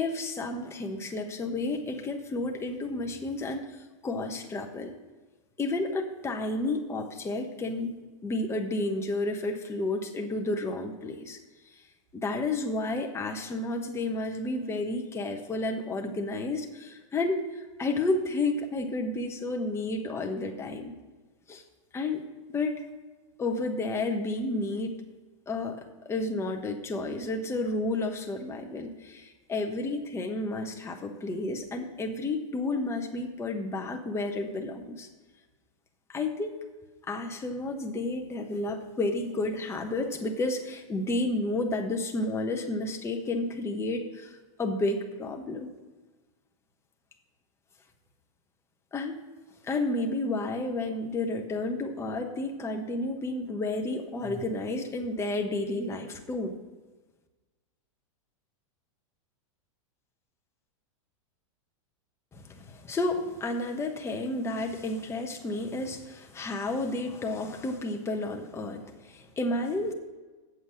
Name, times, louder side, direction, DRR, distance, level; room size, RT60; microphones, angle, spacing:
voice 1, 0.0-4.9 5.6-7.9 8.2-11.4 12.1-20.9 21.5-21.6 21.9-22.8 23.4-25.0 25.5-35.1 36.1-36.6 37.0-45.7 48.9-49.2 49.6-56.5 62.3-69.9, left 2 dB, 15° left, 3 dB, 1.2 m, -31 dB
8.1 x 7.4 x 6.3 m, 1.3 s
hypercardioid pair, 130°, 17 cm